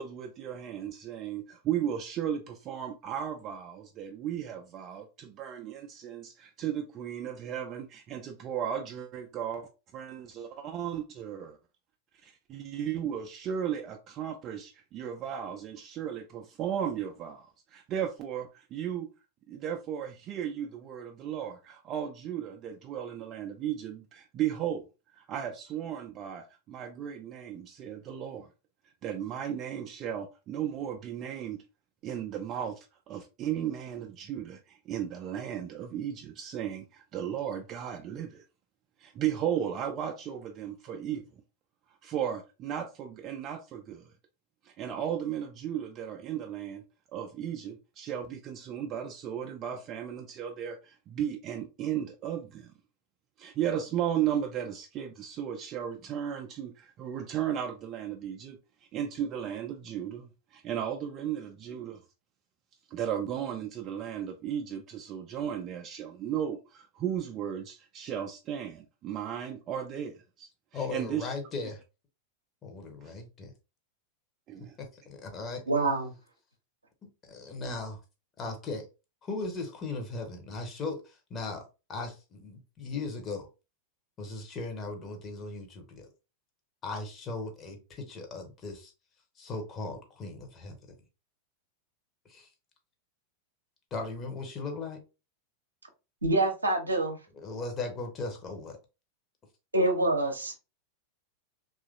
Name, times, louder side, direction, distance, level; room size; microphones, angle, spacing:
voice 1, 0.0-11.6 12.2-19.1 19.5-24.8 25.1-28.5 29.0-31.6 32.0-38.4 39.0-41.2 42.0-44.1 44.6-46.8 47.1-52.7 53.4-58.6 58.9-62.0 62.9-71.3 73.0-73.1 74.5-74.8, right 9 dB, 35° right, 0.3 m, -35 dB
voice 2, 70.7-71.8 72.6-73.5 74.8-75.6 77.3-78.0 78.4-78.8 79.2-81.6 81.9-83.5 84.2-86.1 86.8-88.9 89.4-90.7 92.3-92.5 93.9-95.0 97.3-98.8, left 3 dB, 25° left, 0.8 m, -37 dB
voice 3, 75.7-76.1 96.2-97.2 99.7-100.5, right 2 dB, 80° right, 0.6 m, -26 dB
3.0 x 2.5 x 2.4 m
figure-of-eight pair, 90°, 0 cm